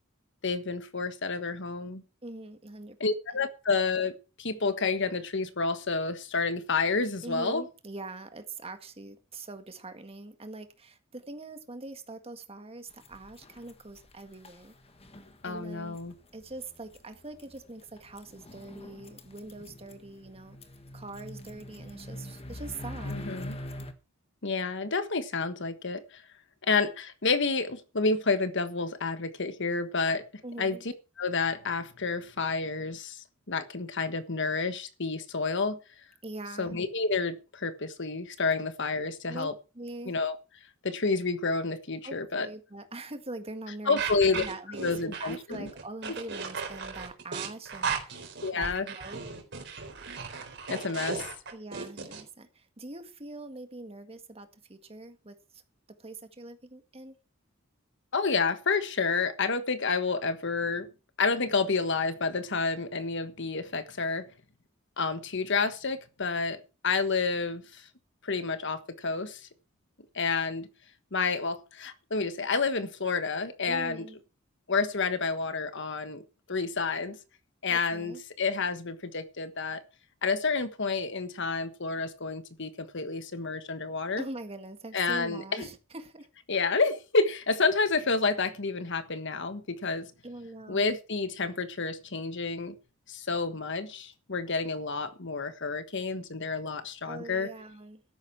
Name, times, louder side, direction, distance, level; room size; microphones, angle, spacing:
voice 1, 0.4-2.0 3.0-4.1 4.4-7.6 15.4-16.1 23.1-23.5 24.4-26.2 26.6-30.2 30.6-30.8 31.2-35.8 36.6-39.5 40.1-40.4 40.8-42.5 43.9-44.4 44.8-45.7 48.4-48.8 50.7-51.3 58.1-60.9 61.2-64.3 65.0-67.8 68.2-69.4 70.1-70.7 71.1-74.0 74.7-77.2 77.6-79.8 80.2-84.2 84.9-85.7 86.5-90.1 90.7-92.7 93.1-97.5, left 4 dB, 60° left, 1.4 m, -29 dB
voice 2, 2.2-3.1 7.2-14.7 15.4-16.0 16.3-20.6 20.9-23.2 30.4-30.8 36.2-36.8 39.3-39.5 39.7-40.1 42.0-44.0 44.3-44.9 45.2-48.3 48.5-49.2 51.5-55.6 56.0-57.2 73.7-74.2 77.7-78.2 84.2-86.3 90.2-90.9 97.0-98.0, right 2 dB, 30° right, 1.7 m, -43 dB
sound 1, 13.0-23.9, left 1 dB, 30° left, 1.5 m, -44 dB
sound 2, 44.0-52.2, right 5 dB, 55° right, 4.0 m, -36 dB
13.0 x 10.5 x 4.7 m
head